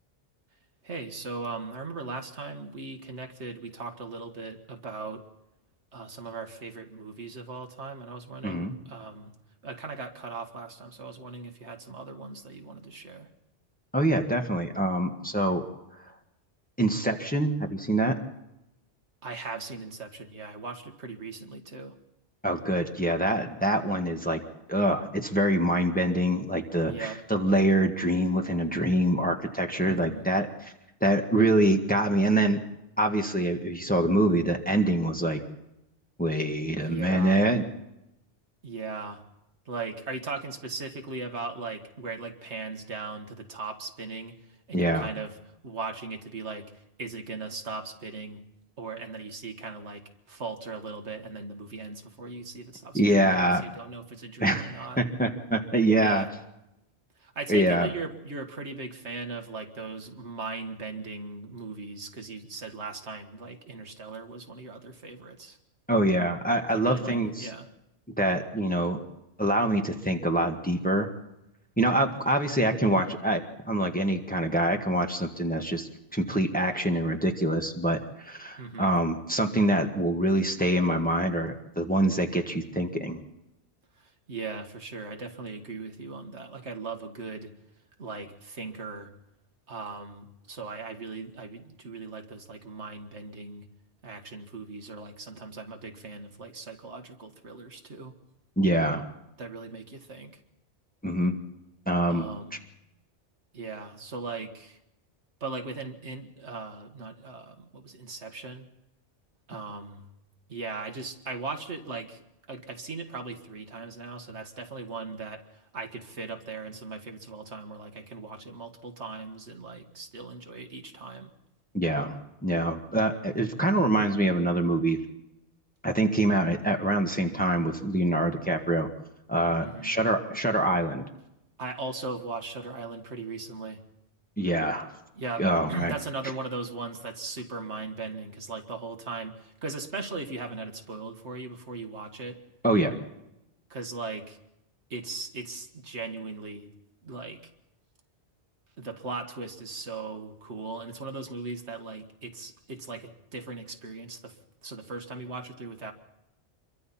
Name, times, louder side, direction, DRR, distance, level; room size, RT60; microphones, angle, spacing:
voice 1, 0.8-5.2 5.9-9.3 9.6-13.3 19.2-22.0 26.8-27.2 29.8-30.3 36.8-37.4 38.6-39.2 39.7-44.4 44.7-45.3 45.6-48.4 48.8-55.0 56.0-56.3 57.2-65.6 66.7-67.7 78.6-78.9 84.0-87.5 88.0-89.1 89.7-93.7 94.0-98.1 99.4-100.4 102.1-102.6 103.5-104.8 105.4-108.7 109.5-110.1 110.5-112.2 112.5-121.3 129.6-129.9 131.6-133.8 135.1-142.4 143.7-144.4 144.9-146.7 147.0-147.4 148.8-155.9, right 3 dB, 75° right, 5 dB, 1.9 m, -38 dB
voice 2, 8.4-8.7 13.9-15.6 16.0-16.1 16.8-18.2 22.4-24.4 24.7-30.7 31.0-32.6 33.0-35.4 36.2-37.6 44.7-45.1 52.9-53.6 54.4-56.2 57.5-57.9 65.9-67.5 68.2-69.0 69.4-71.1 71.8-83.2 98.6-99.1 101.0-101.4 101.9-102.3 121.7-125.0 125.8-128.9 129.3-131.0 134.4-134.9 135.4-135.9 142.6-142.9, right 1 dB, 10° left, 3 dB, 1.6 m, -25 dB
27.5 x 23.0 x 4.3 m, 0.87 s
omnidirectional pair, 1.2 m